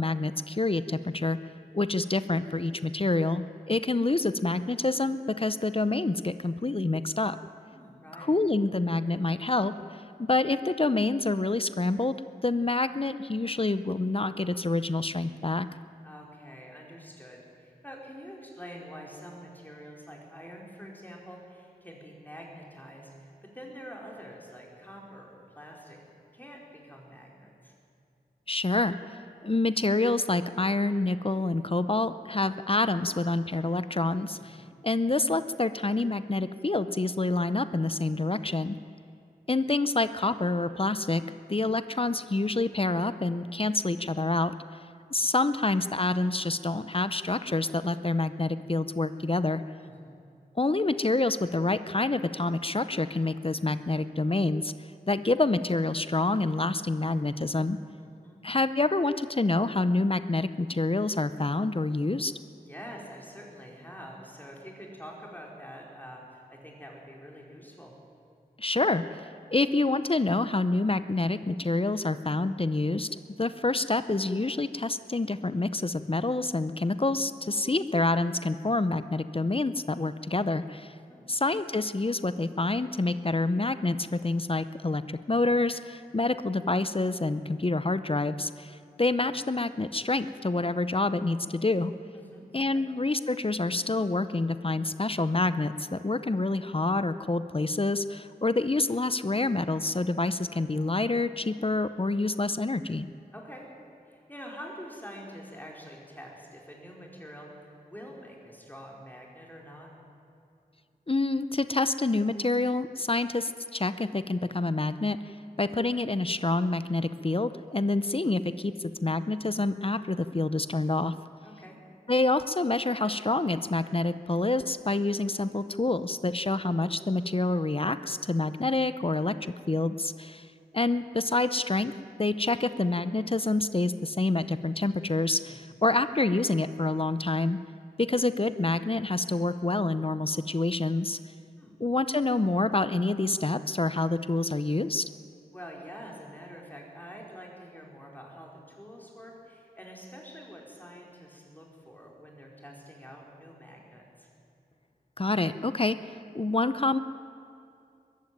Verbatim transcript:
magnet's Curie temperature, which is different for each material, it can lose its magnetism because the domains get completely mixed up. Cooling the magnet might help, but if the domains are really scrambled, the magnet usually will not get its original strength back. Sure. Materials like iron, nickel, and cobalt have atoms with unpaired electrons, and this lets their tiny magnetic fields easily line up in the same direction. In things like copper or plastic, the electrons usually pair up and cancel each other out. Sometimes the atoms just don't have structures that let their magnetic fields work together. Only materials with the right kind of atomic structure can make those magnetic domains that give a material strong and lasting magnetism. Have you ever wanted to know how new magnetic materials are found or used? Sure. If you want to know how new magnetic materials are found and used, the first step is usually testing different mixes of metals and chemicals to see if their atoms can form magnetic domains that work together. Scientists use what they find to make better magnets for things like electric motors, medical devices, and computer hard drives. They match the magnet strength to whatever job it needs to do. And researchers are still working to find special magnets that work in really hot or cold places, or that use less rare metals so devices can be lighter, cheaper, or use less energy. Mm, to test a new material, scientists check if it can become a magnet by putting it in a strong magnetic field and then seeing if it keeps its magnetism after the field is turned off. They also measure how strong its magnetic pull is by using simple tools that show how much the material reacts to magnetic or electric fields. And besides strength, they check if the magnetism stays the same at different temperatures or after using it for a long time, because a good magnet has to work well in normal situations. Want to know more about any of these steps or how the tools are used? Got it. Okay. One common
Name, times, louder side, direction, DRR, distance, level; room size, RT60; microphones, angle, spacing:
voice 1, 0.0-1.4 1.7-7.4 8.1-15.7 28.5-29.2 29.4-34.6 34.8-38.8 39.5-41.2 41.5-44.8 45.1-49.6 50.6-54.7 55.1-57.8 58.4-62.3 68.6-80.9 81.3-91.9 92.5-103.1 111.1-115.2 115.6-121.1 122.1-129.4 129.7-130.5 130.7-137.6 138.0-141.2 141.8-145.1 155.2-157.0, left 2 dB, 35° left, 13 dB, 0.7 m, -27 dB
voice 2, 7.7-8.3 16.0-26.0 26.3-27.7 34.3-34.8 49.8-50.2 57.9-58.4 62.6-68.0 80.8-81.3 92.1-92.5 92.7-92.9 103.3-103.7 104.0-109.9 121.4-121.8 135.4-135.8 141.6-141.8 145.5-154.3, equal, 10° left, -2 dB, 4.7 m, -46 dB
21.5 x 15.0 x 9.2 m, 2.5 s
wide cardioid pair, 60°, 16 cm